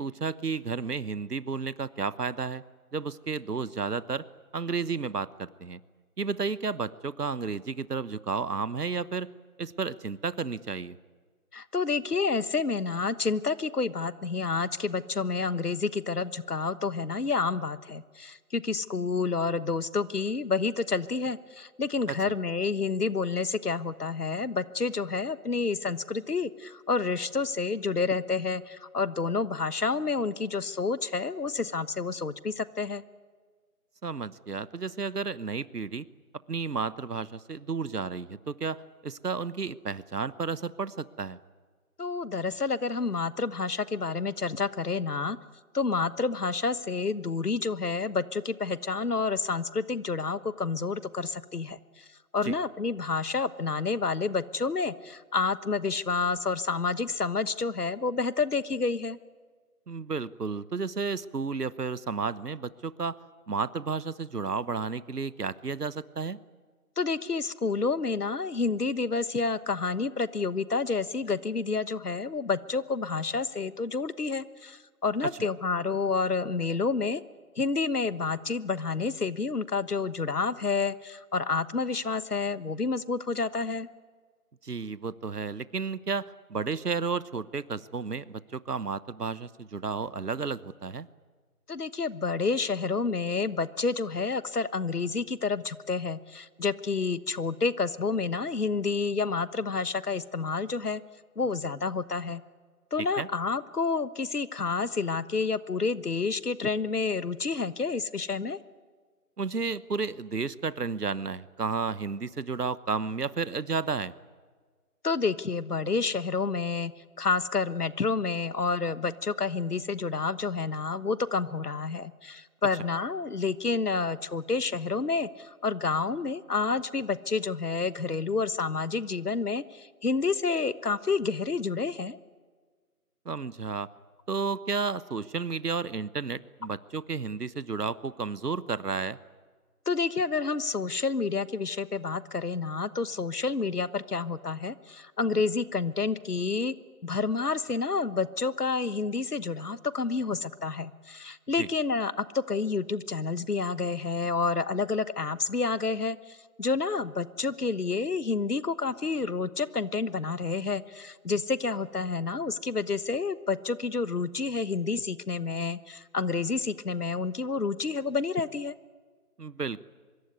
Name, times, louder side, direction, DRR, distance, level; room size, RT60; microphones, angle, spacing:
voice 1, 0.0-2.6 2.9-4.2 4.5-5.8 6.2-9.3 9.6-11.0 22.1-22.2 34.0-36.0 36.5-41.4 52.4-52.5 59.9-63.2 63.5-66.4 84.6-86.2 86.5-91.1 103.0-103.3 109.4-114.1 133.2-133.9 134.3-139.2 151.6-151.7 169.4-169.8, right 4 dB, 85° right, 18 dB, 1.1 m, -32 dB
voice 2, 11.5-33.0 42.0-45.4 45.7-52.1 52.3-59.2 67.0-77.2 77.6-83.9 91.7-101.0 101.4-102.4 102.9-108.6 115.0-116.9 117.2-132.2 139.9-146.7 147.0-168.7, left 4 dB, 75° left, 17 dB, 1.3 m, -29 dB
24.5 x 22.5 x 9.6 m, 1.5 s
figure-of-eight pair, 170°, 46 cm